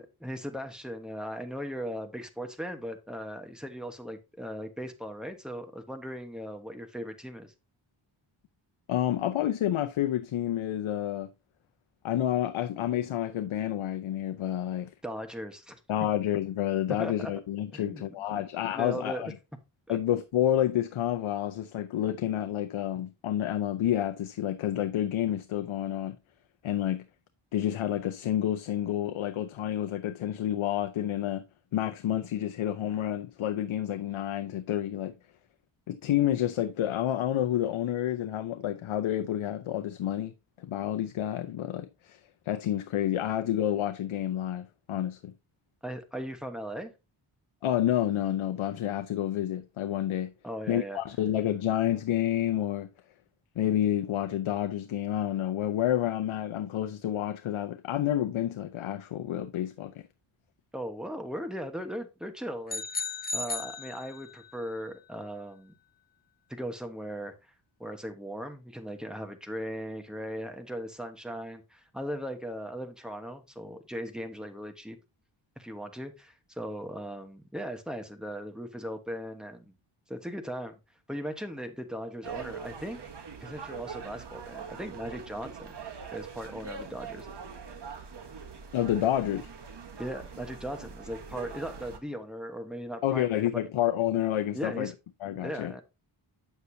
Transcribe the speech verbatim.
Hey Sebastian, uh, I know you're a big sports fan, but uh, you said you also like uh, like baseball, right? So I was wondering uh, what your favorite team is. Um, I'll probably say my favorite team is uh I know I, I I may sound like a bandwagon here, but I like Dodgers. Dodgers, bro. The Dodgers are electric to watch. I, I was Nailed I, it. like like before like this convo, I was just like looking at like um on the M L B app to see like because like their game is still going on, and like they just had like a single single like Otani was like intentionally walked, and then uh Max Muncy just hit a home run. So like the game's like nine to three. Like the team is just like the I don't, I don't know who the owner is and how mu- like how they're able to have all this money to buy all these guys, but like that team's crazy. I have to go watch a game live, honestly. I, are you from L A? Oh no, no, no, but I'm saying I have to go visit like one day. Oh yeah, Maybe yeah. watch like a Giants game or maybe watch a Dodgers game. I don't know. Where wherever I'm at, I'm closest to watch because I like I've never been to like an actual real baseball game. Oh, whoa, word, yeah, they're they're they're chill. Like, uh, I mean, I would prefer um to go somewhere where it's like warm. You can like you know have a drink, right? Enjoy the sunshine. I live like uh, I live in Toronto, so Jay's games are like really cheap if you want to. So um, yeah, it's nice. The the roof is open and so it's a good time. But you mentioned the, the Dodgers owner. I think, since you're also a basketball fan, I think Magic Johnson is part owner of the Dodgers. Of the Dodgers. Yeah, Magic Johnson is like part, he's not the, the owner or maybe not Okay, like primary, he's but like part owner, like and yeah, stuff like he's that. I got you. yeah.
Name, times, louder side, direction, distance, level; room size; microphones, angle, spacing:
voice 1, 0.0-7.5 15.0-15.8 17.0-17.3 17.7-18.0 18.3-18.4 18.7-19.2 19.9-20.0 45.8-46.9 50.4-51.0 60.7-62.8 63.3-65.7 66.5-67.3 67.8-75.0 75.6-79.7 80.1-80.8 81.1-83.0 83.4-85.7 86.1-87.3 90.0-93.6 94.5-94.9 95.3-95.8, equal, ahead, 1.2 m, -38 dB
voice 2, 8.9-11.3 12.0-14.9 15.9-19.3 19.9-26.2 26.6-27.0 27.5-31.4 31.7-35.1 35.9-40.3 40.6-42.2 42.5-45.3 47.6-50.3 50.7-52.9 53.6-60.1 88.7-89.5 93.0-94.9 95.2-95.7, left 11 dB, 75° left, 0.6 m, -29 dB
sound 1, 62.7-64.5, left 4 dB, 20° left, 0.7 m, -35 dB
sound 2, 82.2-92.0, right 6 dB, 55° right, 1.4 m, -43 dB
8.2 x 6.6 x 2.7 m
wide cardioid pair, 105°, 49 cm